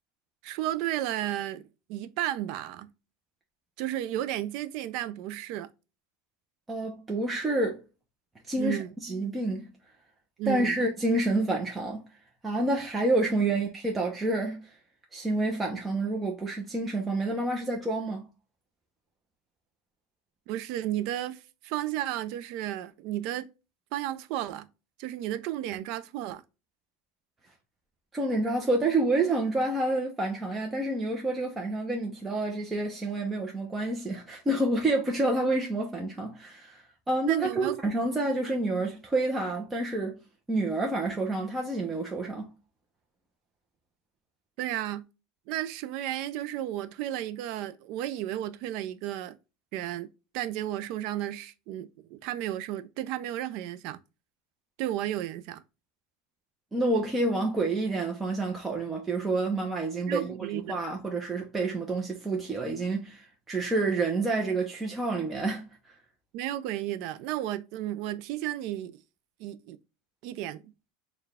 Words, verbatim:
说对了一半吧，就是有点接近，但不是。呃，不是精神嗯疾病，但嗯，是精神反常啊。那还有什么原因可以导致行为反常呢？如果不是精神方面，那妈妈是在装吗？不是，你的方向就是你的方向错了，就是你的重点抓错了。重点抓错，但是我也想抓他的反常呀。但是你又说这个反常跟你提到的这些行为没有什么关系，那我也不知道他为什么反常。呃，那他这个那你有没有？反常在就是女儿去推他，但是女儿反而受伤，他自己没有受伤。对呀，那什么原因？就是我推了一个，我以为我推了一个人，但结果受伤的是，嗯，他没有受，对他没有任何影响，对我有影响。那我可以往诡异一点的方向考虑吗？比如说，妈妈已经没有被物理诡异的。化，或者是被什么东西附体了，已经只是人在这个躯壳里面。没有诡异的。那我嗯，我提醒你一一一点，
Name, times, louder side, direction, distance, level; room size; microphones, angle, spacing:
voice 1, 0.4-1.6 1.9-2.9 3.8-5.7 8.6-8.9 10.4-10.8 13.4-13.5 20.5-23.5 23.9-24.7 25.0-26.4 37.3-37.8 44.6-45.0 45.5-49.4 49.7-50.1 50.3-54.0 54.8-55.6 60.1-60.7 66.3-69.0 69.4-69.8 70.2-70.7, right 13 dB, 55° right, 0.4 m, -33 dB
voice 2, 6.7-7.8 8.5-9.7 10.5-12.0 12.4-14.7 15.1-18.3 28.1-40.2 40.5-42.5 56.7-65.9, right 2 dB, 15° right, 0.6 m, -28 dB
4.5 x 2.2 x 3.4 m
supercardioid pair, 130°, 0 cm